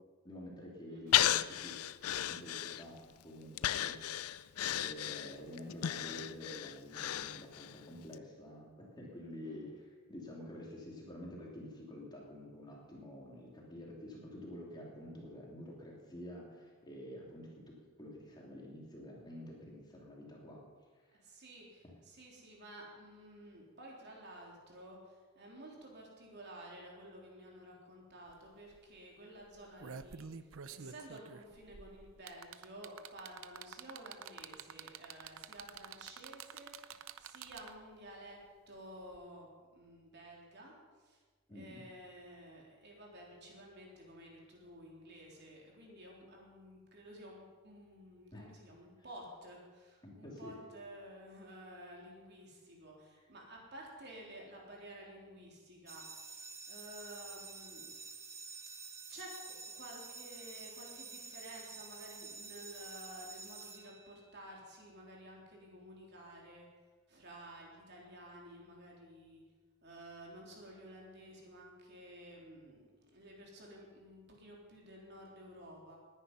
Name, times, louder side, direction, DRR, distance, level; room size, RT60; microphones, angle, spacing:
voice 1, 0.2-1.8 2.3-4.0 4.6-20.6 20.9-21.2 21.8-21.9 41.5-41.8 48.3-48.6 49.0-49.1 50.0-50.5, left 1 dB, 20° left, -3 dB, 2.8 m, -49 dB
voice 2, 0.9-1.5 9.4-9.7 21.2-38.4 38.7-39.5 39.7-40.7 41.0-41.2 41.5-58.0 59.1-66.7 67.1-69.4 69.8-76.0, right 1 dB, 50° right, -2 dB, 3.7 m, -52 dB
Breathing, 1.1-3.1 3.6-7.8 8.1-8.2, left 12 dB, 85° left, 0.5 m, -34 dB
Rapidly pressing a clicker, 28.3-28.4 28.7-28.9 29.5-37.9 39.1-39.2, right 7 dB, 65° right, 0.6 m, -49 dB
sound 1, 55.9-64.5, right 4 dB, 15° right, 0.9 m, -49 dB
19.5 x 10.0 x 5.6 m, 1.5 s
head